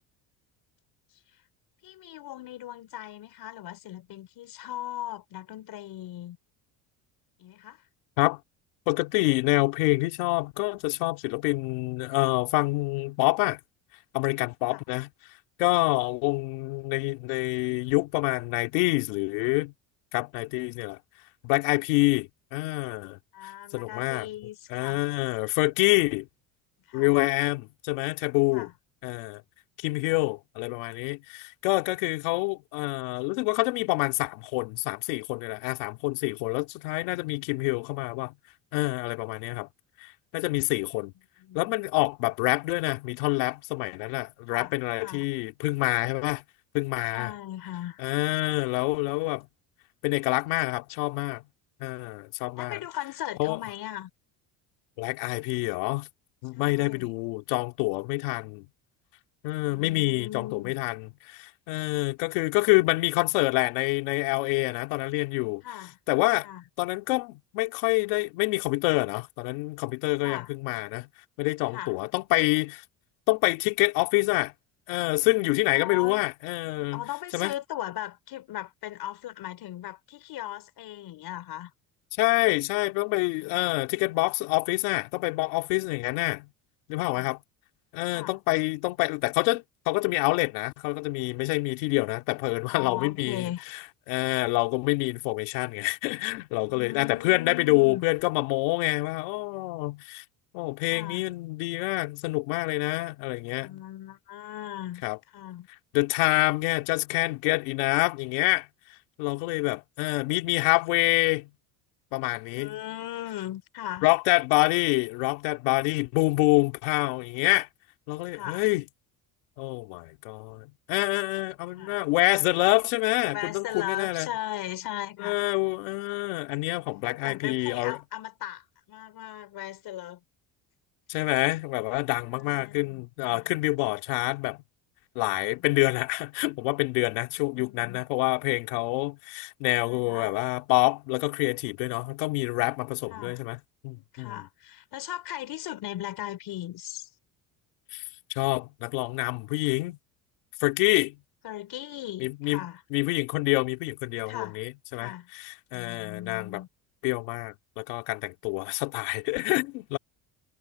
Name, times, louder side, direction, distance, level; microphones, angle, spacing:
voice 1, 1.8-6.4 7.4-7.8 14.7-14.8 23.3-25.0 26.9-27.2 28.5-28.7 30.1-30.3 41.4-41.7 44.5-45.2 47.1-48.0 52.6-54.1 56.5-57.1 59.6-60.7 65.6-66.0 66.4-66.6 70.2-70.5 71.7-72.0 75.7-76.3 76.7-81.7 83.4-83.6 87.0-87.3 88.1-88.4 92.7-93.6 96.7-98.0 100.9-101.2 103.6-105.0 105.3-105.7 112.5-114.1 118.3-118.6 121.8-122.0 123.3-125.4 127.0-130.2 132.2-133.5 135.6-135.7 137.6-138.0 139.8-140.3 143.1-143.4 143.9-147.1 151.4-152.8 154.3-154.6 154.9-155.3 155.7-156.7, left 14 dB, 60° left, 4.0 m, -38 dB
voice 2, 8.9-13.6 14.1-15.1 15.6-19.7 20.1-21.0 21.4-24.3 24.7-26.3 26.9-28.7 29.0-29.4 29.8-38.3 38.7-39.7 40.0-41.1 41.5-46.4 46.7-47.3 48.0-49.5 50.0-51.4 51.8-52.8 53.4-53.6 55.0-56.1 56.4-58.7 59.4-65.6 66.1-66.5 66.8-71.1 71.4-72.8 73.3-74.5 74.9-77.0 77.3-77.5 82.2-86.5 86.9-87.4 87.9-93.5 94.1-100.2 100.5-103.8 105.0-105.2 105.9-108.7 109.2-111.5 112.1-112.8 114.0-117.7 118.1-118.8 119.6-124.3 125.2-128.0 131.1-134.6 135.1-144.5 147.9-148.0 148.3-150.0 150.6-151.2 152.2-156.6 157.0-160.0, left 24 dB, 85° left, 3.1 m, -27 dB
supercardioid pair, 95°, 42 cm